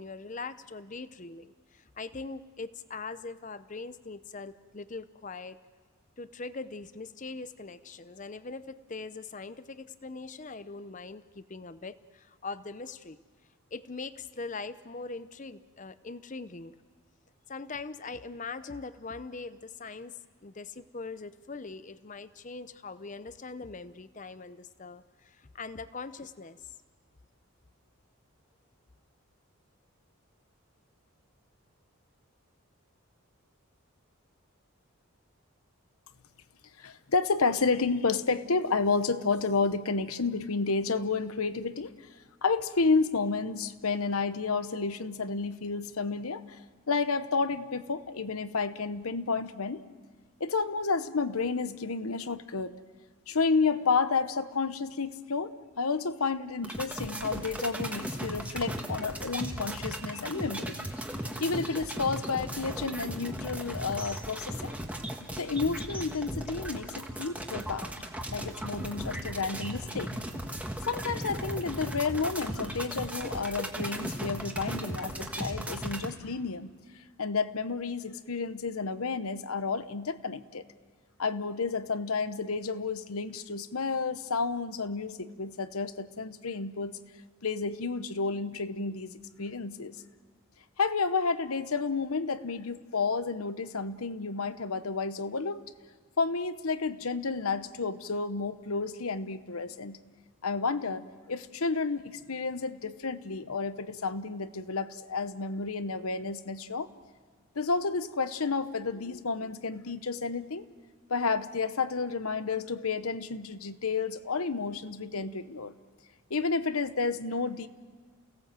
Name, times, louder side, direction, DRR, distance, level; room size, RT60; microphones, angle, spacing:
voice 1, 0.0-5.6 6.2-13.2 13.7-16.7 17.5-26.6, left 4 dB, 35° left, 14 dB, 0.7 m, -41 dB
voice 2, 36.8-41.9 42.4-46.6 46.9-49.8 50.4-52.7 53.3-60.8 61.4-64.7 65.4-67.9 68.3-70.1 70.9-76.7 77.2-80.6 81.2-87.0 87.4-90.0 90.8-95.6 96.2-100.0 100.4-106.9 107.5-110.7 111.1-115.7 116.3-117.7, left 4 dB, 85° left, 12 dB, 1.0 m, -31 dB
sound 1, 56.6-76.1, right 1 dB, 5° right, 1.5 m, -37 dB
29.0 x 17.5 x 7.6 m, 1.5 s
head